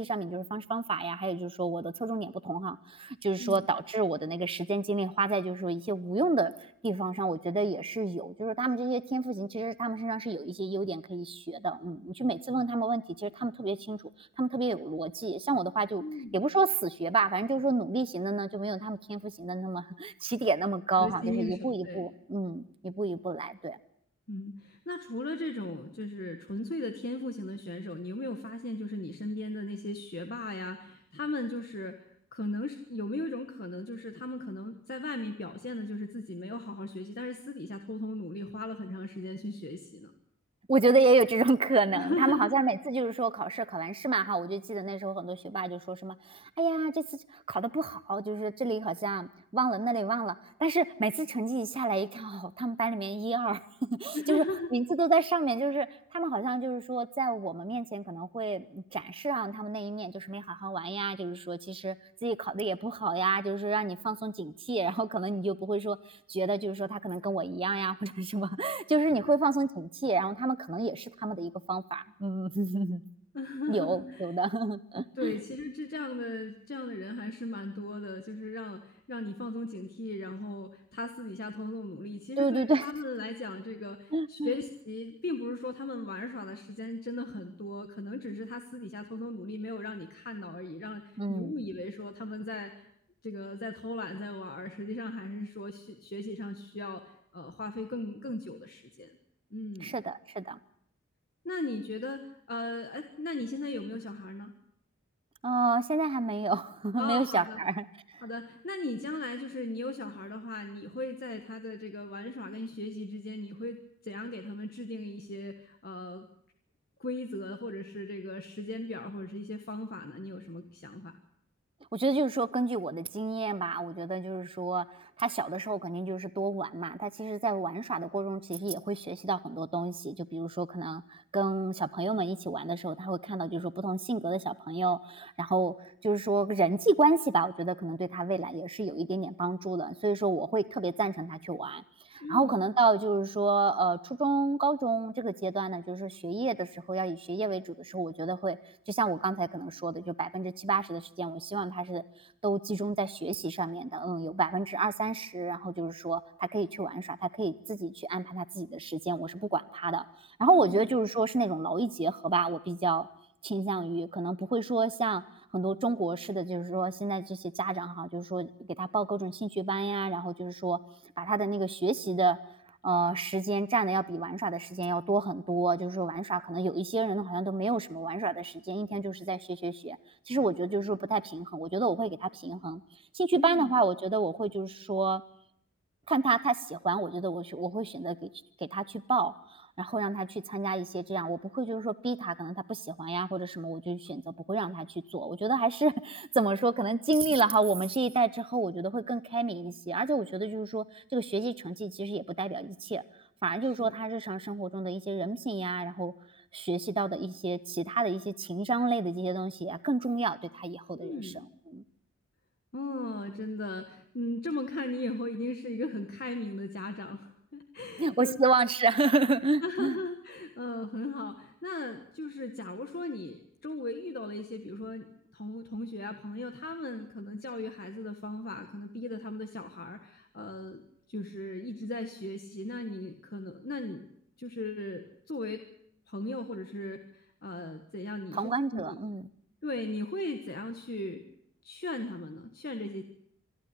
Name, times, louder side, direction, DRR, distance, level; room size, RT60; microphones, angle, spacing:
voice 1, 0.0-6.5 6.8-14.0 14.4-16.0 16.3-23.8 40.7-47.0 47.3-54.4 54.7-55.9 56.1-62.0 62.2-66.0 66.3-73.0 73.7-75.3 82.4-82.9 84.1-84.5 91.2-91.6 99.8-100.6 105.4-107.9 108.1-108.2 121.9-135.7 136.0-141.8 142.1-148.6 148.9-152.0 152.4-160.1 160.4-163.1 163.4-165.2 165.5-168.5 168.8-170.8 171.2-172.4 172.8-180.0 180.3-182.8 183.1-185.2 186.1-188.3 188.6-203.0 203.4-206.1 206.5-211.3 211.7-211.8 218.0-220.0 238.3-239.3, right 3 dB, 25° right, 16 dB, 0.8 m, -30 dB
voice 2, 16.0-16.4 21.0-22.1 24.3-31.9 32.3-40.1 41.9-42.5 54.1-54.7 69.1-69.3 73.3-74.3 75.2-92.7 93.2-97.0 97.3-99.1 99.5-100.0 101.4-104.5 107.0-107.6 108.2-113.8 114.0-116.3 117.0-121.1 142.2-142.5 160.5-160.8 183.3-183.7 203.6-203.9 210.9-211.5 212.7-218.4 219.6-225.1 225.3-230.8 231.1-234.0 234.4-235.6 236.1-239.0 239.6-241.2 241.6-243.0, left 2 dB, 50° left, 6 dB, 1.4 m, -37 dB
25.5 x 12.0 x 9.7 m, 0.69 s
head